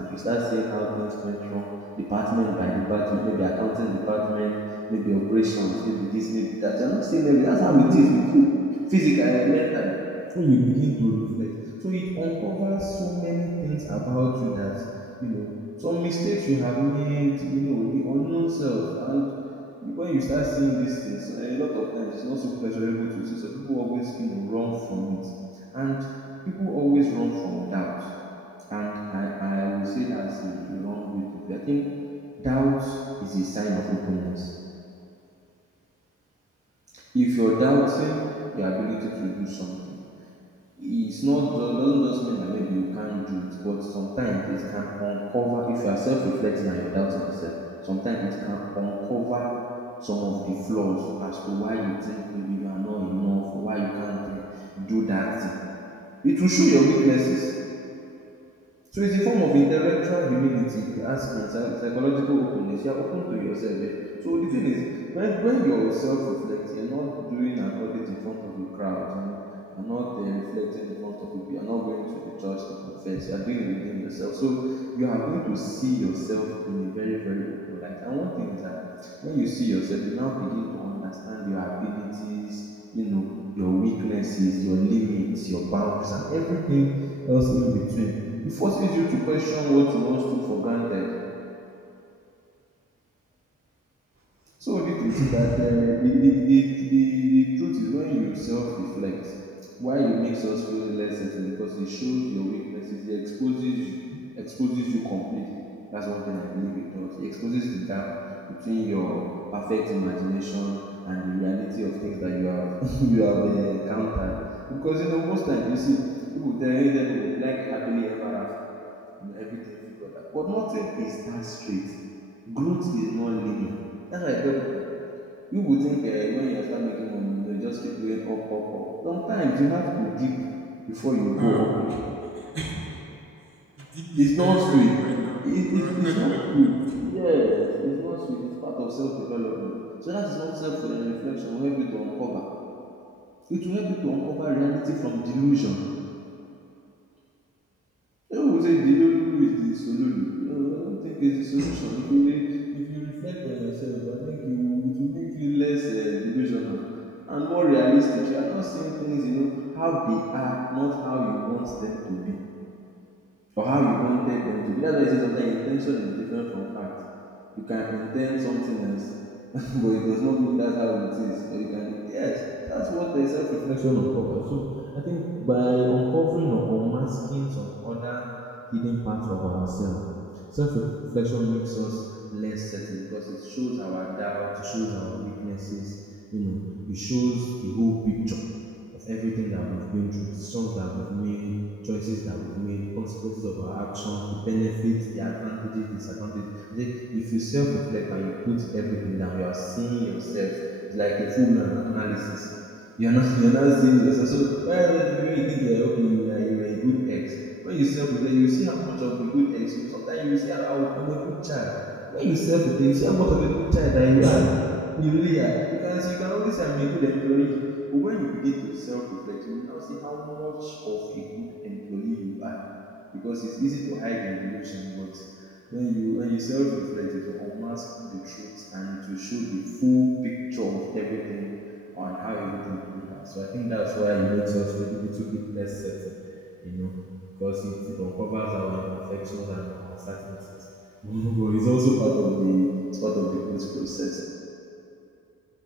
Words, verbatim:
If you start seeing how things went wrong, department by department, maybe accounting department, maybe operations, maybe this, maybe that. You're not saying maybe that's how it is with you, physically and mentally. When you begin to reflect, so it uncovers so many things about you that you know some mistakes you have made, you know, the unknown self, and when you start seeing these things, a lot of times it's not so pleasurable to see. So people always, you know, run from it, and people always run from doubt. And I, I will say that's the, the wrong way to be. I think doubt is a sign of openness. If you're doubting your ability to do something, it's not it doesn't just mean that maybe you can't do it, but sometimes it can uncover if you are self-reflecting and you're doubting yourself, sometimes it can uncover some of the flaws as to why you think maybe you are not enough or why you can't uh, do that thing. It will show your weaknesses. So it's a form of intellectual humility. If you ask me, psy- psychological openness. You are open to yourself. Eh? So the thing is, when, when you're self-reflecting, you're not doing an audit in front of a crowd. You know, you're not uh, reflecting in front of people. You're not going to the church to confess. You're doing it within yourself. So you are going to see yourself in a very, very open light. And one thing is that when you see yourself, you now begin to understand your abilities, you know, your weaknesses, your limits, your boundaries, and everything else in between. It forces you to question what you once took for granted. So the truth is that uh, the, the, the, the, the truth is when you self-reflect, why it makes us feel less certain because it shows your weaknesses, it exposes you, exposes you completely. That's one thing I believe it does. It exposes the gap between your perfect imagination and the reality of things that you have you have uh, encountered. Because you know most times you see people telling them they would like happily ever after, you know, everything figured out. But nothing is that straight. Growth is not linear. That's why I tell people. You would think uh, when you start making money, you just keep going up, up, up. Sometimes you have to dip before you go up. Deep is It's not very sweet. strong right now. It, it, it's not sweet. Yes, it's not sweet. It's part of self-development. So that is what self-reflection will help you to uncover. It will help you to uncover reality from delusion. Some will say Delulu is the solution. No, I don't think it's the solution. If you, if you reflect on yourself, I think you, it will make you less uh, delusional and more realistic. You are not seeing things, you know, how they are, not how you want them to be or how you wanted them to be. That's why I say sometimes intention is different from act. You can intend something else, but it does not mean that's how it is. Or you can, yes, that's what the self reflection uncovers. So I think by uncovering or unmasking some other hidden parts of ourselves, self reflection makes us less certain because it shows our doubt, it shows our weaknesses, you know, it shows the whole picture of everything that we've been through, decisions that we've made, choices that we've made, consequences of our actions, the benefits, the advantages, disadvantages. Then if you self-reflect and you put everything down, you are seeing yourself. It's like a full analysis. You're not you're not seeing yourself. So when when you think that okay, you are, you are a good ex, when you self-reflect, you see how much of a good ex you sometimes you see how I'm a good child. When you self-reflect, you see how much of a good child that you are. You really are. Because you can always say I'm a good employee. But when you begin to self-reflect, you will now see how much of a good employee you are. Because it's easy to hide the delusion, but when you when you self-reflect, it will unmask the truth and it will show the full picture of everything on how everything really has. So I think that's why it makes us a little bit less certain, you know, because it, it uncovers our imperfections and our uncertainties. But it's also part of the it's part of the growth process.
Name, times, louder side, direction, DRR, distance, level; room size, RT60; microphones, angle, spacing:
voice 1, 0.0-1.7 1.9-4.5 4.9-8.5 8.9-9.9 10.3-11.6 11.8-14.8 15.2-15.5 15.8-19.3 19.8-25.2 25.7-26.0 26.5-28.1 28.7-31.9 32.4-34.5 36.9-38.3 38.5-40.0 40.8-47.5 47.8-49.5 50.0-55.5 56.2-57.5 58.9-64.0 64.2-64.8 65.1-69.4 69.7-78.7 79.0-82.6 82.9-83.2 83.5-88.1 88.4-91.1 94.6-99.3 99.8-104.0 104.4-105.6 105.9-108.1 108.5-109.3 109.5-110.7 111.0-114.3 114.7-116.0 116.3-118.5 119.2-121.9 122.5-123.7 124.1-124.8 125.5-130.3 130.9-132.0 134.2-134.9 135.4-139.7 140.0-142.4 143.5-145.8 148.3-156.8 157.3-162.4 163.6-166.9 167.6-169.1 169.5-172.4 172.7-174.7 174.9-178.3 178.7-180.0 180.5-180.8 181.1-182.0 182.3-185.9 186.3-186.6 186.9-188.4 188.9-191.5 191.8-200.6 200.9-202.5 203.0-207.3 207.6-211.7 212.1-214.4 215.0-217.6 217.9-222.5 223.1-231.5 231.9-236.1 236.6-236.9 237.4-240.4 241.0-242.7 243.0-244.2, right 1 dB, 20° right, -5 dB, 1.4 m, -25 dB
voice 2, 7.7-8.0 64.5-64.7 95.1-95.7 131.4-131.7 132.3-133.0 133.8-135.4 135.7-136.5 151.6-151.7 212.9-213.1 214.2-214.4, right 1 dB, 40° right, -3 dB, 2.7 m, -30 dB
10.5 x 10.0 x 4.4 m, 2.9 s
cardioid pair, 55°, 35 cm